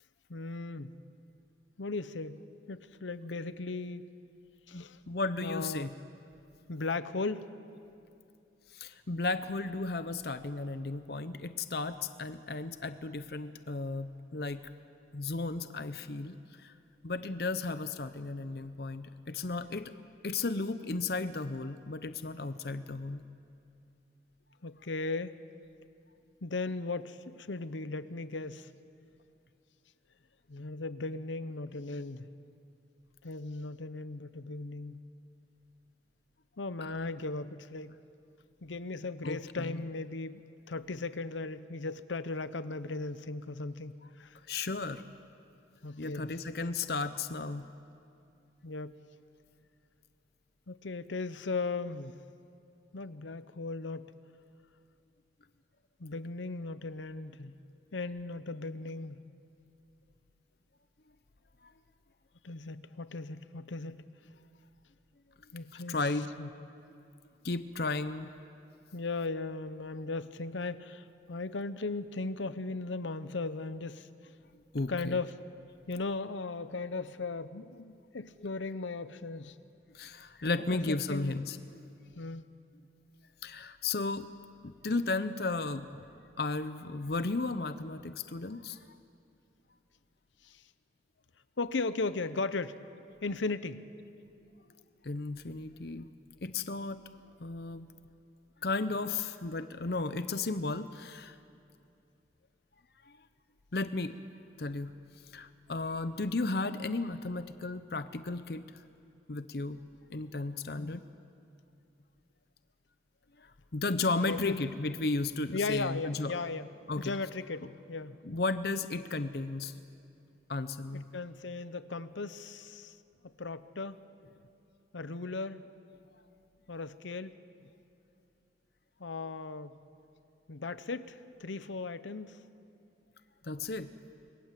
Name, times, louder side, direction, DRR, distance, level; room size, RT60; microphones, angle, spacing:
voice 1, 0.3-0.9 1.8-2.4 2.7-4.0 4.7-5.0 5.4-5.9 6.7-7.6 24.6-25.4 26.4-28.7 30.5-32.3 33.2-35.0 36.6-38.0 38.6-44.4 45.8-46.3 48.6-48.9 50.7-52.1 52.9-54.1 56.0-57.6 57.9-59.2 62.4-64.0 65.5-66.0 66.4-66.5 68.9-74.1 74.9-75.4 75.9-79.5 80.4-81.4 82.2-82.5 90.4-90.6 91.6-92.8 93.2-93.8 110.8-111.0 114.2-114.6 115.5-116.7 117.0-118.2 120.9-123.0 123.2-124.0 124.9-125.6 126.7-127.3 129.0-129.7 130.5-132.4, left 3 dB, 90° left, 13 dB, 0.9 m, -37 dB
voice 2, 4.7-5.9 8.7-14.6 15.1-16.7 17.0-19.9 20.2-23.2 36.8-37.1 39.2-39.8 44.5-45.0 46.0-47.7 61.6-61.7 65.7-66.3 66.9-67.0 67.4-68.3 74.7-75.2 79.9-81.6 83.4-84.3 84.6-85.9 86.4-88.8 95.0-96.1 96.4-97.0 97.4-97.9 98.6-101.4 103.0-103.2 103.7-104.1 104.6-104.9 105.3-108.8 109.3-109.8 110.1-111.1 113.4-116.3 116.9-117.1 118.2-119.7 120.5-121.1 133.4-133.9, left 3 dB, 55° left, 11 dB, 0.7 m, -34 dB
26.5 x 22.0 x 7.6 m, 2.6 s
head